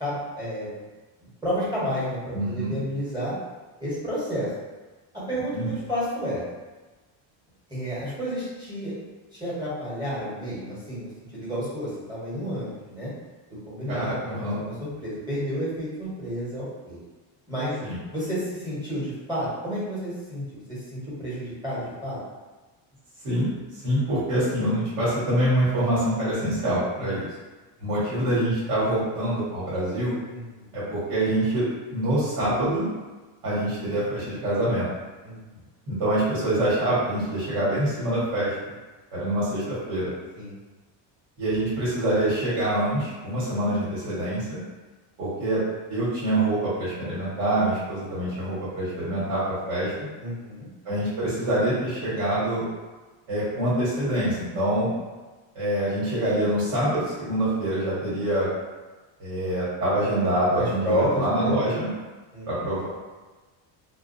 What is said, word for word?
ca eh, provas cabais, né, para poder Uhum. viabilizar esse processo. A pergunta que eu te Hum. faço é, eh, as coisas te te atrapalharam mesmo, assim, no sentido igual você falou, você estava indo antes, né, do combinado, É, não era aham. uma surpresa, perdeu o efeito surpresa, ok. Mas Sim. você se sentiu de fato como é que você se sentiu? Você se sentiu prejudicado de fato? Sim, sim, porque assim, eu não te passei também uma informação que era essencial para isso. O motivo da gente estar voltando ao Brasil Uhum. é porque a gente, no sábado, a gente teria a festa de casamento. Uhum. Então as pessoas achavam que a gente ia chegar bem em cima da festa, era numa sexta-feira. Sim. E a gente precisaria chegar antes, uma semana de antecedência, porque eu tinha roupa para experimentar, minha esposa também tinha roupa para experimentar para a festa. Uhum. A gente precisaria ter chegado, eh, com antecedência. Então, eh, a gente chegaria no sábado, segunda-feira já teria, eh, estava agendado As a gente provas, lá na né. loja para Uhum. provar.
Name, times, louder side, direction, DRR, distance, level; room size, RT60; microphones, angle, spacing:
voice 1, 0.0-0.7 1.2-3.3 3.8-4.5 5.1-6.4 7.7-8.9 9.3-13.1 13.7-14.2 14.4-17.0 17.5-17.8 18.1-22.2 27.0-27.2 30.3-30.7 35.2-35.6 40.3-40.6 50.2-50.7 60.5-61.6 62.3-62.7, equal, 10° right, -10 dB, 1.2 m, -31 dB
voice 2, 2.3-2.7 5.5-5.7 13.9-14.6 17.8-18.0 23.2-23.5 23.7-27.3 27.8-30.2 30.7-31.7 31.9-32.8 33.4-34.9 35.9-38.5 39.1-40.1 41.4-44.6 45.2-45.6 45.9-50.1 50.8-52.7 53.3-54.9 55.5-58.5 59.2-61.9 62.5-62.9, right 1 dB, 85° right, -9 dB, 1.5 m, -25 dB
2.4 x 2.4 x 2.6 m, 1.2 s
cardioid pair, 115°, 50 cm